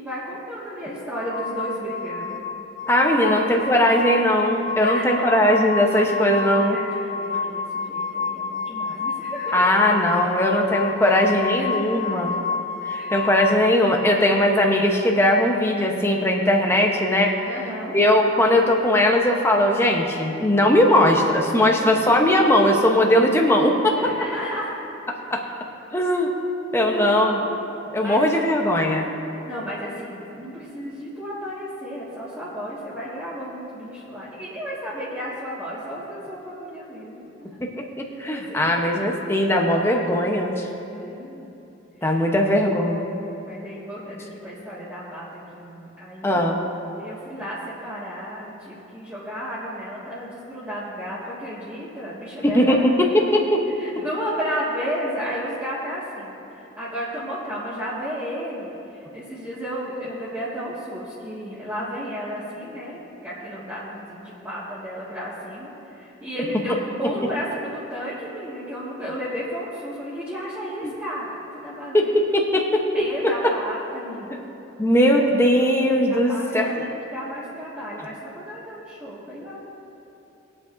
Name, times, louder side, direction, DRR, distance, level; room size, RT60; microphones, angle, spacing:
voice 1, 0.0-2.4 3.1-3.8 4.8-5.3 6.2-9.7 11.0-12.3 12.9-13.3 17.4-17.9 21.8-22.3 23.9-24.7 26.8-27.5 28.0-28.6 29.4-37.5 38.3-38.9 40.8-41.6 42.0-42.5 43.4-46.4 47.0-52.7 53.0-53.2 53.8-71.3 71.6-72.1 72.9-74.4 76.3-79.6, equal, 10° right, -12 dB, 1.7 m, -33 dB
sound 1, 1.3-13.5, left 4 dB, 35° left, 0.4 m, -30 dB
voice 2, 2.9-6.8 9.5-12.3 12.9-17.3 17.9-24.0 25.3-25.4 25.9-26.3 26.7-27.4 27.9-29.1 37.6-37.7 38.0-40.6 42.0-43.1 46.2-46.6 52.4-53.6 66.7-66.8 70.8-70.9 71.9-72.8 73.2-73.3 74.3-74.4 74.8-76.9, left 1 dB, 15° left, 1 dB, 0.9 m, -19 dB
21.0 x 8.5 x 2.6 m, 2.9 s
head